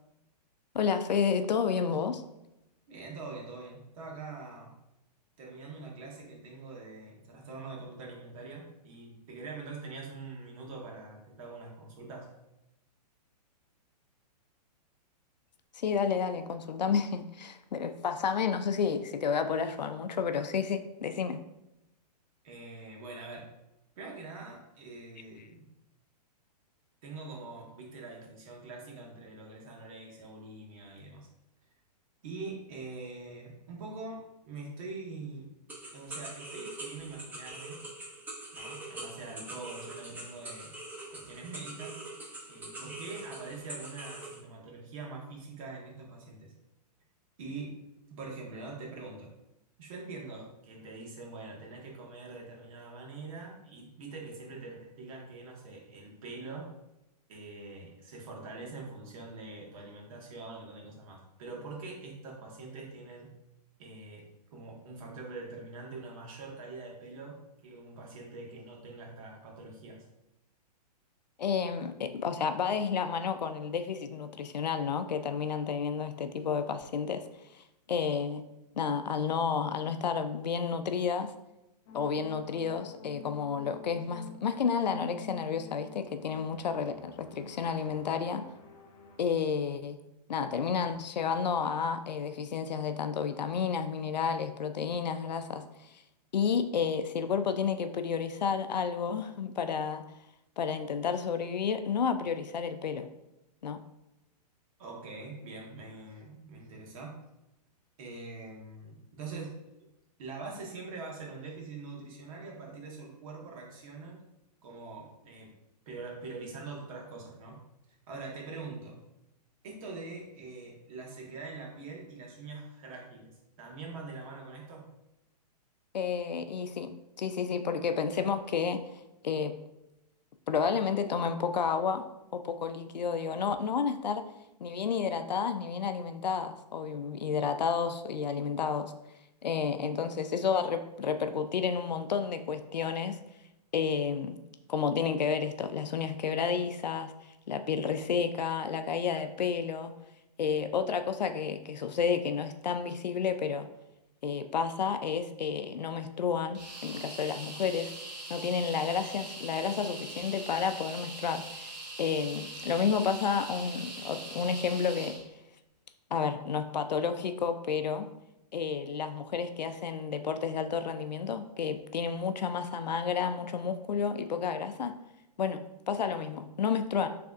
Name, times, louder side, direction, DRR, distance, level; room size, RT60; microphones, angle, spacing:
voice 1, 0.7-2.2 15.7-21.4 71.4-77.2 77.9-78.4 78.8-81.3 81.9-88.5 89.2-90.0 90.3-95.9 96.3-100.0 100.6-103.1 103.6-103.8 125.9-128.8 129.2-129.5 130.5-132.1 132.3-134.2 134.6-138.9 139.4-143.2 143.7-144.4 144.7-149.9 150.4-153.7 154.2-157.9 158.3-161.7 162.0-165.2 166.1-168.1 168.5-174.9 175.4-177.1, left 6 dB, 80° left, 9 dB, 0.4 m, -31 dB
voice 2, 2.9-4.7 5.4-12.3 22.4-23.5 24.0-25.7 27.0-31.3 32.2-35.5 35.9-37.8 38.5-40.7 41.1-42.0 42.5-46.5 47.4-47.7 48.1-49.3 49.8-56.7 57.3-63.3 63.8-64.3 64.5-67.4 67.6-70.0 104.8-107.2 108.0-109.6 110.2-114.2 114.6-115.5 115.8-117.6 118.1-119.0 119.6-124.9, right 3 dB, 55° right, -1 dB, 1.5 m, -44 dB
sound 1, 35.7-44.4, right 2 dB, 10° right, 0.8 m, -43 dB
sound 2, 81.9-89.2, left 5 dB, 35° left, 0.7 m, -49 dB
sound 3, 156.5-165.2, right 2 dB, 75° right, 1.6 m, -42 dB
5.8 x 3.4 x 2.5 m, 0.89 s
hypercardioid pair, 125°, 21 cm